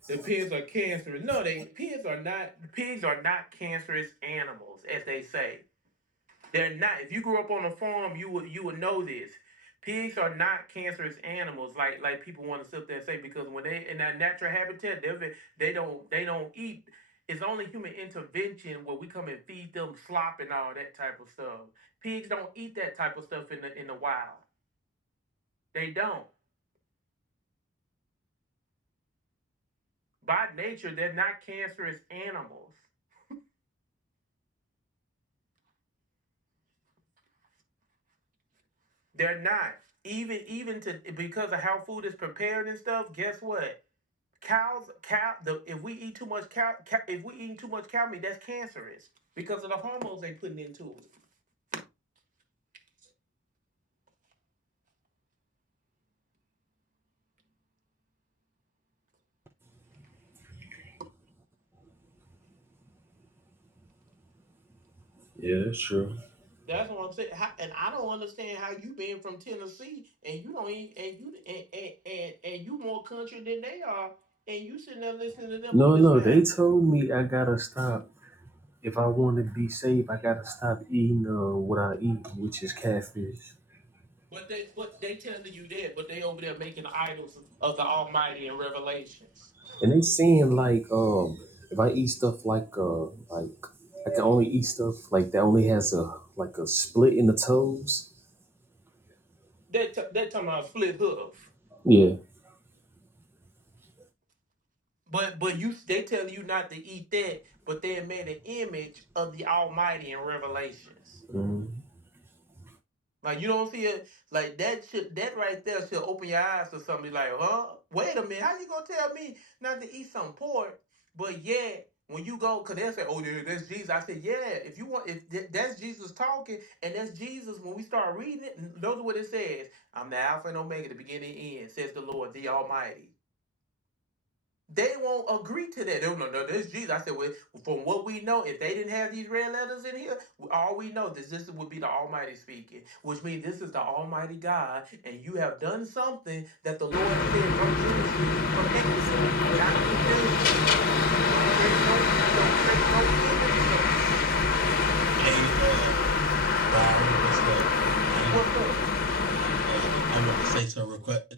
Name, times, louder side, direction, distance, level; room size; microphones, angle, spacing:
voice 1, 0.0-5.6 6.4-17.0 17.3-21.7 22.0-24.4 25.7-26.2 30.2-32.7 39.1-39.8 40.0-43.8 44.4-49.0 49.4-51.0 66.7-74.2 74.5-76.4 84.3-89.8 99.7-101.5 105.1-107.4 107.7-111.2 113.2-120.7 121.1-121.8 122.1-129.7 129.9-133.1 134.7-150.5 151.3-154.2 158.3-158.8, right 2 dB, 40° right, 1.5 m, -32 dB
voice 2, 65.4-66.3 75.7-78.0 78.8-83.5 89.6-93.5 93.9-98.1 101.8-102.2 111.3-111.8, right 2 dB, 10° right, 0.5 m, -25 dB
sound 1, 146.9-160.6, left 4 dB, 50° left, 0.9 m, -25 dB
voice 3, 155.2-156.0 156.7-157.7 158.1-158.4 159.3-161.3, right 3 dB, 85° right, 1.6 m, -29 dB
10.5 x 4.2 x 2.3 m
head